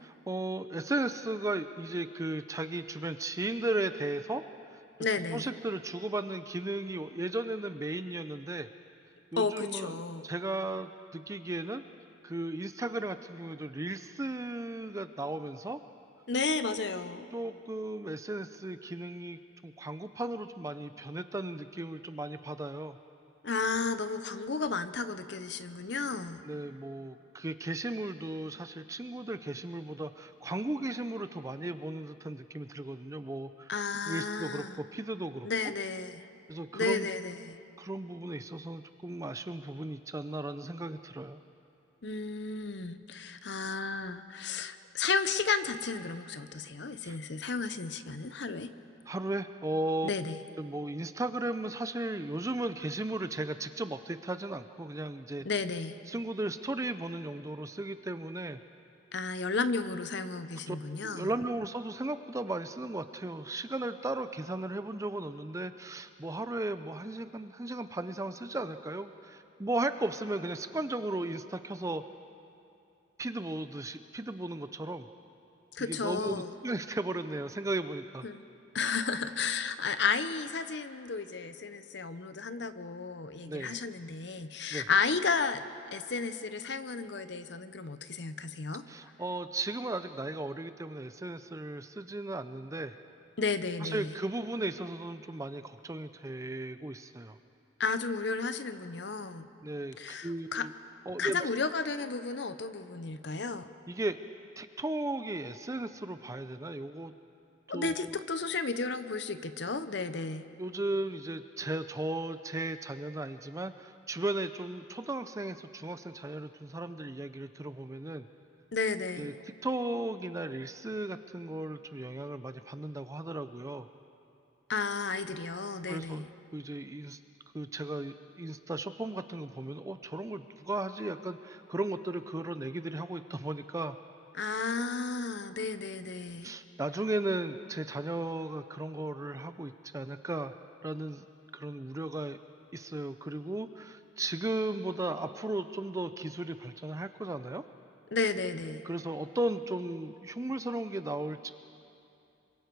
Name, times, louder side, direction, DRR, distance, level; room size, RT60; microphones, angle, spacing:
voice 1, 0.0-4.4 4.7-4.8 5.3-8.7 9.3-10.0 10.2-11.8 12.2-15.8 17.3-23.0 26.4-33.7 34.1-35.5 36.5-37.1 37.8-41.4 47.0-47.2 49.1-50.1 50.6-55.5 56.1-58.6 60.7-60.8 61.0-72.0 73.2-75.1 75.8-78.3 83.4-83.8 84.7-84.9 88.9-93.0 93.8-97.4 99.6-100.0 100.2-100.7 101.1-101.5 103.9-104.2 104.6-107.1 107.7-108.2 110.6-118.2 119.2-123.9 125.9-126.2 126.5-127.2 127.5-134.0 136.4-140.5 140.8-141.3 141.5-142.4 142.7-147.6 148.8-151.5, right 2 dB, 15° right, 11 dB, 0.5 m, -36 dB
voice 2, 5.0-5.5 9.4-10.2 16.3-17.3 23.4-26.4 33.7-34.8 35.4-36.3 36.7-37.6 42.0-48.7 50.0-50.4 55.4-56.0 59.1-61.3 75.7-76.5 78.2-78.4 78.7-85.7 85.9-88.8 93.4-94.1 97.8-99.5 100.0-100.7 101.2-103.7 107.7-110.4 118.7-119.3 124.7-126.3 134.3-136.5 148.1-148.8, left 4 dB, 60° left, 12 dB, 0.8 m, -33 dB
27.0 x 24.0 x 4.7 m, 2.7 s
head